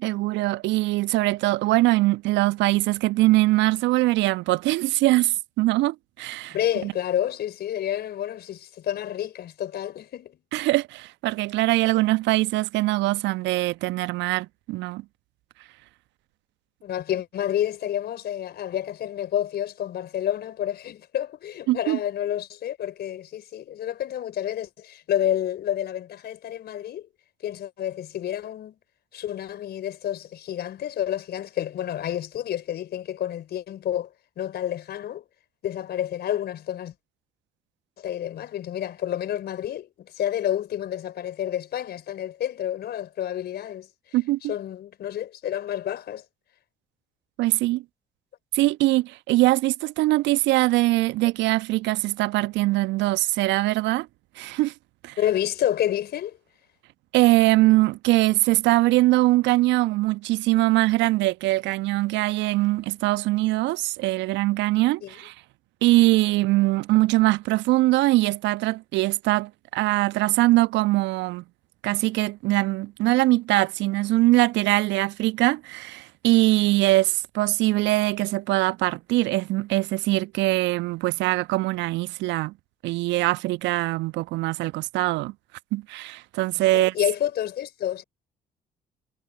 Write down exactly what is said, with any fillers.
Seguro, y sobre todo, bueno, en los países que tienen mar se volverían potencias, ¿no? Hombre, claro, sí, sí, serían, bueno, sí, sí, zonas ricas, total. Porque claro, hay algunos países que no gozan de tener mar, ¿no? Bueno, aquí en Madrid estaríamos, eh, habría que hacer negocios con Barcelona, por ejemplo, para, no lo sé, porque sí, sí, eso lo he pensado muchas veces. Lo del, lo de la ventaja de estar en Madrid, pienso a veces, si hubiera un tsunami de estos gigantes o las gigantes, que, bueno, hay estudios que dicen que con el tiempo no tan lejano desaparecerán algunas zonas y demás. Pienso, mira, por lo menos Madrid sea de lo último en desaparecer de España, está en el centro, ¿no? Las probabilidades son, no sé, serán más bajas. Pues sí. Sí, y, y has visto esta noticia de, de que África se está partiendo en dos, ¿será verdad? Lo he visto, ¿qué dicen? Em, que se está abriendo un cañón muchísimo más grande que el cañón que hay en Estados Unidos, el Gran Cañón, Sí. y mm, mucho más profundo y está, tra- y está atrasando como casi que la- no la mitad, sino es un lateral de África y es posible que se pueda partir, es, es decir, que mm, pues se haga como una isla y África un poco más al costado. Sí, y hay Entonces, fotos de estos.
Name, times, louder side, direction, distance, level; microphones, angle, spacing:
voice 1, 0.0-6.5 6.8-6.9 10.5-15.0 21.7-22.0 44.1-44.5 47.4-47.8 48.5-54.1 54.4-54.7 55.0-55.2 57.1-65.3 65.8-71.4 71.8-82.5 82.8-85.3 85.7-86.9, right 19 dB, 65° right, 1.3 m, -22 dB
voice 2, 6.5-10.4 16.8-27.1 27.4-28.8 29.1-34.1 34.4-35.2 35.6-36.9 38.0-43.9 44.5-46.2 55.2-56.4 65.0-65.1 86.7-88.0, left 11 dB, 55° left, 3.7 m, -29 dB
figure-of-eight pair, 45°, 20 cm